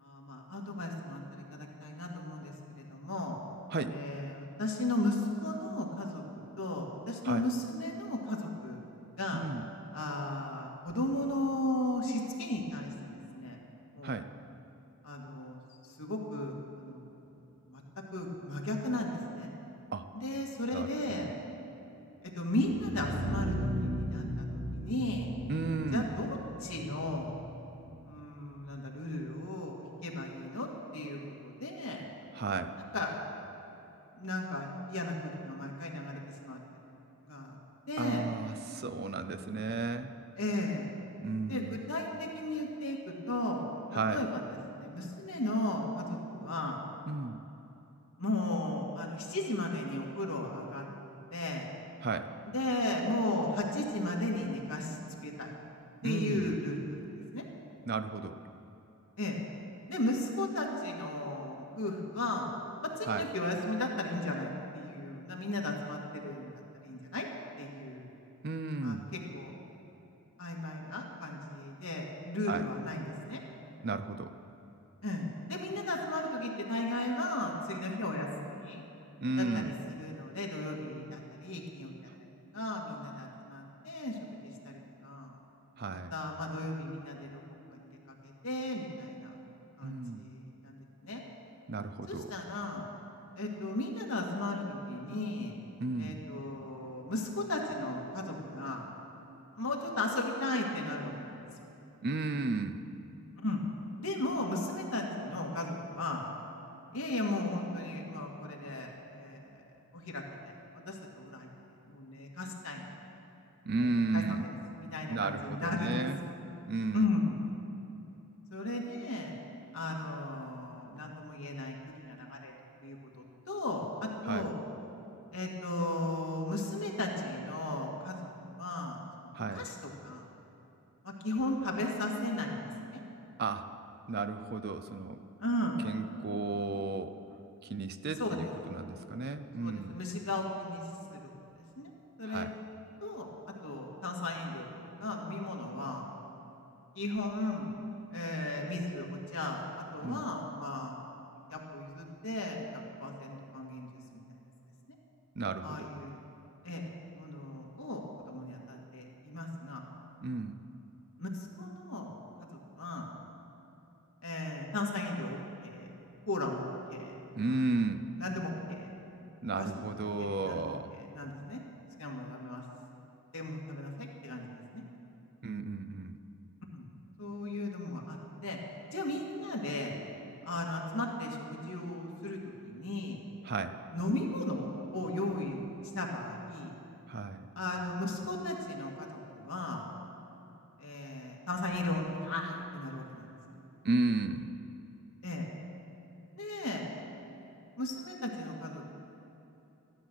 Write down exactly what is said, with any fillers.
あ、まあ、アドバイスもあったらいただきたいなと思うんですけれども、はい。ええ、私の息子の家族と私のはい。娘の家族が、うん。ああ、子供のしつけに対してですね、もう、はい。あの、すごく、あの、全く真逆なんですね。あ、で、それなるほど。で、えっと、みんなで集まる時になった時に、うーじゃ、ん。どっちの、うーん、なんだ、ルールを引けばいいのっていうことで、はい。なんかなんか嫌な空気が毎回流れてしまうっていうのがあっああ、て、そうなんですね。ええ。うで、具ん。体的に言っていくと、はい。例えばですね、娘の家族は、うん。もう、あの、しちじまでにお風呂上がって、はい。で、もうはちじまでに寝かしつけたいってういうルーん。ルなんですね。なるほど。ええ。で、息子たちの夫婦は、ま、次はい。の日お休みだったらいいんじゃないっていう、な、みんなで集まってるんだったらいいんじゃないっていう、うーあの、ん。結構曖昧な感じで、ルはい。ールはないんですね。なるほど。うん。で、みんなで集まる時って大概は次の日お休みうーだったりん。するので、土曜日だったり、金曜日だったりとか、みんなで集まって食事したりとか、はい。また、ま、土曜日みんなでどこか出かけてみたいな感じうん。なんですね。なるほそしたど。ら、えっと、みんなで集まる時に、うん。えっと、息子たちの家族が、もうちょっと遊びたいってなるわけなんですよ。うーん。うん。でも、娘たちの家族は、いやいや、もうほんとに、まあ、これで、ええ、お開きで、私たちお風呂入って、もう寝かしたいので、うーもう解散ん。です、みたいな感じになるほどね。なるんですよ。うん。うん。それで、あの、なんとも言えない空気が流れるっていうことと、あはい。と、えっと、娘たちの家族は、その、おはい。菓子とかは基本食べさせないんですね。あ、なるほど。その、うん。健康を気にしてっていうそうです。ことなんですかね。うそうです。ん。虫歯を気にすることですね。それはい。と、あと炭酸飲料とか飲み物は、基本、ええ、水、お茶、あとは、うん。まあ、ひゃっぽ譲ってひゃくパーセント還元ジュースみたいなやつですね。なるほど。ああいう、ええ、ものを子供に与えていますが、うん。息子の家族は、ええ、炭酸飲料オッケー、コーラもオッケー、うーあの、ん。なんでもオッケー、お菓子もオなるほッケー、なんでもオッケど。ーなんですね。好きなもの食べます。でも食べなさいって感じですね。うんうんうん。うん。そういうのもあって、じゃあみんなで、あの、集まって食事をする時に、はい。飲み物を用意した場合、はい。あの、息子たちの家族は、ええ、炭酸飲料、あってなるわけなんですよ。うーん。ええ。で、娘たちの家族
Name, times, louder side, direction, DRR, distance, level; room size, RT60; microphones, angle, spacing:
voice 1, 0.0-3.4 3.9-6.2 6.6-8.8 9.2-9.4 9.9-13.6 13.9-14.2 15.0-15.6 16.0-17.2 17.7-17.8 18.1-19.5 20.1-21.3 22.2-25.3 25.9-26.3 26.6-27.3 28.0-32.0 32.9-33.1 34.1-36.6 37.3-37.6 37.9-38.3 40.4-40.9 41.5-46.8 48.2-50.9 51.3-51.7 52.5-55.0 55.2-55.5 56.0-57.4 59.2-59.4 59.9-62.5 62.8-66.5 66.8-67.3 67.6-68.1 68.8-69.5 70.4-73.4 75.0-78.8 79.4-79.7 80.0-81.9 82.5-85.4 86.1-87.4 87.7-89.3 89.8-91.2 92.1-92.9 93.4-95.5 96.0-98.9 99.5-101.5 103.4-103.6 104.0-106.2 106.9-109.6 109.9-110.5 110.9-111.5 111.9-112.9 113.8-114.5 114.8-116.0 116.2-116.3 116.9-117.4 118.5-119.3 119.7-122.5 122.8-124.6 125.3-128.2 128.6-130.2 131.0-133.0 135.4-135.8 138.2-138.5 139.6-141.3 141.8-141.9 142.2-142.5 143.0-143.3 143.6-146.0 147.0-147.7 148.1-151.1 151.5-154.2 155.6-156.2 156.6-159.8 161.2-161.3 161.6-162.1 162.7-163.1 164.2-165.9 166.3-167.1 167.4-167.7 168.2-168.9 169.6-169.9 170.2-170.7 171.1-171.6 172.0-172.6 173.3-174.8 176.7-176.9 177.2-178.6 178.9-179.9 180.4-183.2 183.9-185.6 185.9-186.7 187.6-189.8 190.8-193.4 195.2-195.5 196.4-196.9 197.8-198.9, left 1 dB, 70° left, -1 dB, 2.0 m, -36 dB
voice 2, 9.3-9.6 14.0-14.3 19.9-20.1 20.7-21.3 25.5-26.1 32.3-32.7 38.0-40.1 41.2-41.8 43.9-44.2 47.1-47.4 52.0-52.3 56.0-56.5 57.9-58.4 63.1-63.2 68.4-69.1 72.5-72.7 73.8-74.3 79.2-79.7 85.8-86.1 89.8-90.2 91.7-92.3 95.8-96.2 102.0-102.8 113.6-114.5 115.1-116.2 116.7-117.1 124.2-124.5 129.3-129.7 133.4-133.7 134.1-135.2 135.8-137.1 137.6-139.9 142.2-142.6 150.0-150.2 155.4-155.9 160.2-160.6 167.4-168.1 169.4-170.9 175.4-176.2 183.4-183.8 187.1-187.5 193.8-194.5, right 3 dB, 45° right, 10 dB, 0.5 m, -34 dB
sound 1, 22.7-28.5, equal, 5° right, 4.0 m, -37 dB
14.0 x 12.0 x 6.3 m, 2.9 s
head